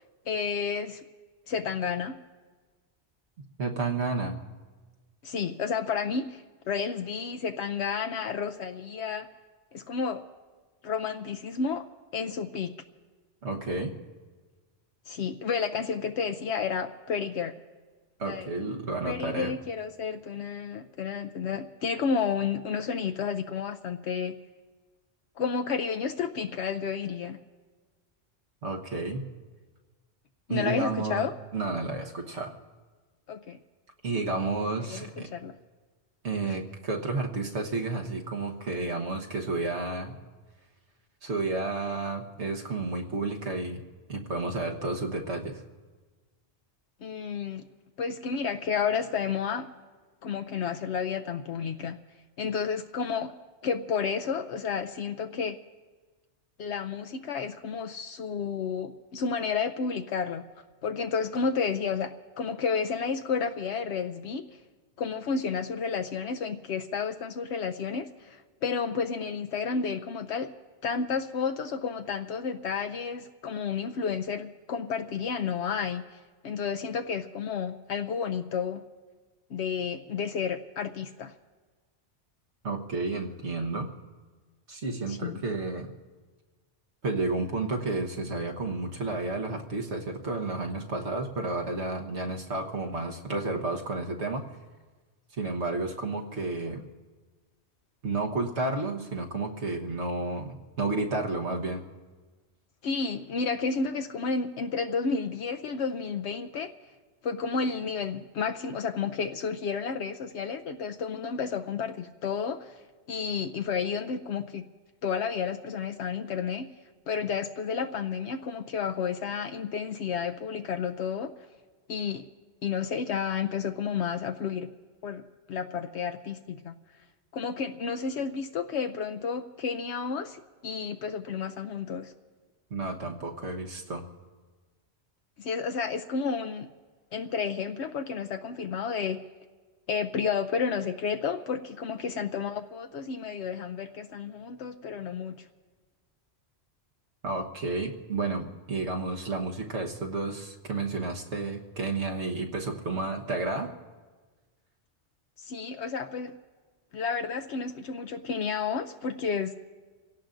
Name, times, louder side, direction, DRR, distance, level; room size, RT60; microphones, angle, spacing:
voice 1, 0.3-1.0 1.5-2.1 5.2-9.3 9.7-10.2 10.8-11.9 12.1-12.7 15.1-17.6 18.2-18.5 19.0-24.3 25.4-27.4 30.5-31.3 33.3-33.6 34.8-35.6 36.4-36.6 47.0-47.6 48.0-49.7 50.2-52.0 52.4-53.3 53.6-55.6 56.6-60.4 60.8-64.4 65.0-70.5 70.8-76.2 76.4-78.8 79.5-81.3 85.1-85.4 102.8-106.7 107.2-112.8 113.1-114.6 115.0-116.7 117.1-121.3 121.9-122.3 122.6-124.7 125.0-125.2 125.5-126.8 127.3-132.1 135.4-136.7 137.1-139.2 139.9-145.3 155.4-156.3 156.9-159.6, left 6 dB, 75° left, 6 dB, 0.9 m, -31 dB
voice 2, 3.6-4.4 13.4-13.9 18.2-19.5 28.6-29.3 30.5-32.5 34.0-35.3 36.2-40.2 41.2-43.8 44.1-45.6 82.6-83.9 84.7-85.9 87.0-94.5 95.4-96.8 98.0-101.8 132.7-134.1 147.2-153.7, right 3 dB, 75° right, 2 dB, 1.6 m, -31 dB
27.5 x 17.5 x 2.6 m, 1.4 s
omnidirectional pair, 1.2 m